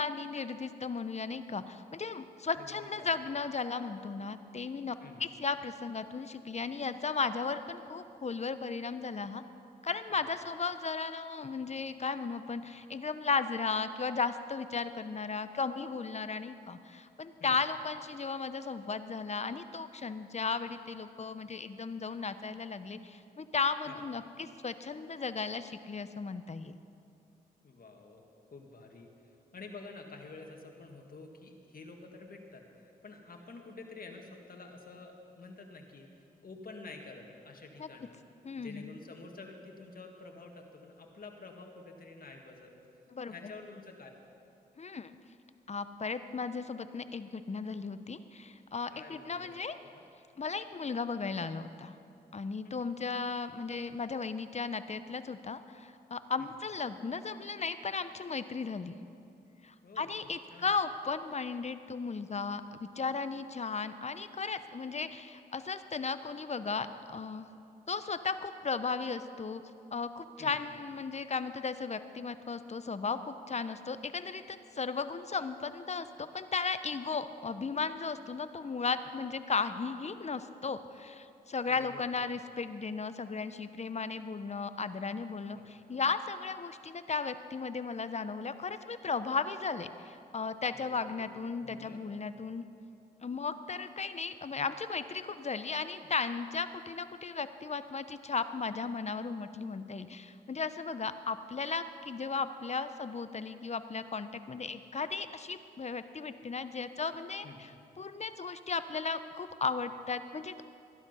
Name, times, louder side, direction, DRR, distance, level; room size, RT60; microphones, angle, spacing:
voice 1, 0.0-9.4 9.8-26.8 37.8-37.9 38.4-38.9 43.1-43.5 44.8-45.1 45.7-49.8 50.4-51.9 52.3-59.0 59.6-67.5 67.9-69.6 69.9-92.7 93.2-107.5 108.0-110.6, left 4 dB, 40° left, 12 dB, 0.8 m, -35 dB
voice 2, 2.6-3.2 5.0-5.2 10.1-10.5 17.4-17.6 23.8-24.0 27.6-28.2 28.5-29.1 29.5-36.1 36.4-38.2 38.6-42.7 43.3-44.1 48.9-50.1 52.6-52.8 56.4-56.5 59.8-60.1 60.5-60.7 70.4-70.6 81.7-82.3 85.5-85.7 90.7-91.2 91.6-92.0 107.4-107.6, left 3 dB, 55° left, 2 dB, 1.8 m, -49 dB
14.0 x 11.5 x 5.6 m, 2.6 s
supercardioid pair, 45°, 18 cm